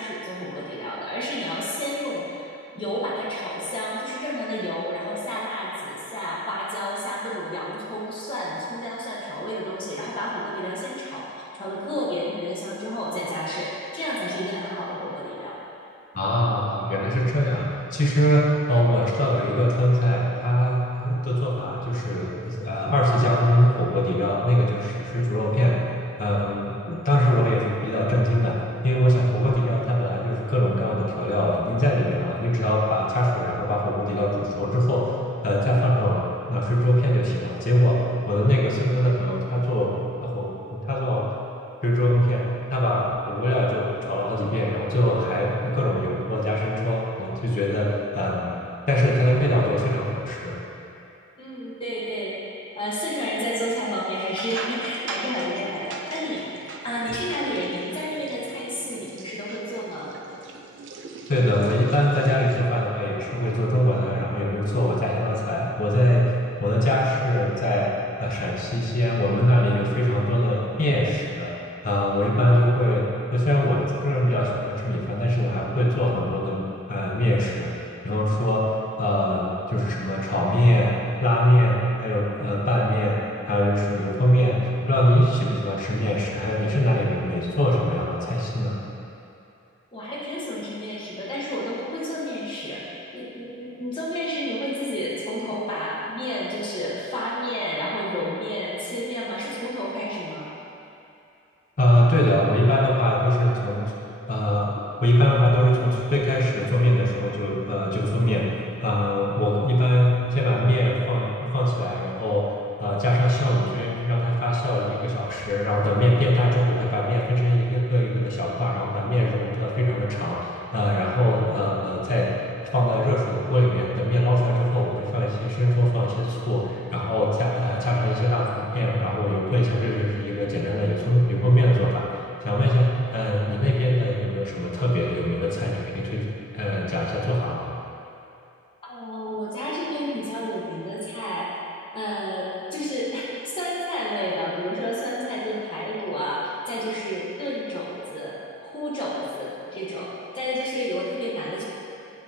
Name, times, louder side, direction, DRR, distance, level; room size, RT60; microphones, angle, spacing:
voice 1, 0.0-11.3 11.6-15.6 51.4-60.1 89.9-100.5 138.8-141.5 141.9-143.3 143.5-148.4 148.6-151.7, equal, 30° left, -6 dB, 1.2 m, -30 dB
voice 2, 16.1-25.8 26.2-35.2 35.4-41.3 41.8-48.5 48.9-50.6 61.3-66.3 66.6-71.5 71.8-88.8 101.8-103.9 104.3-136.3 136.5-137.7, equal, 45° left, -2 dB, 0.8 m, -22 dB
sound 1, 54.3-62.6, right 3 dB, 80° right, 0.5 m, -39 dB
8.8 x 5.1 x 2.8 m, 2.7 s
head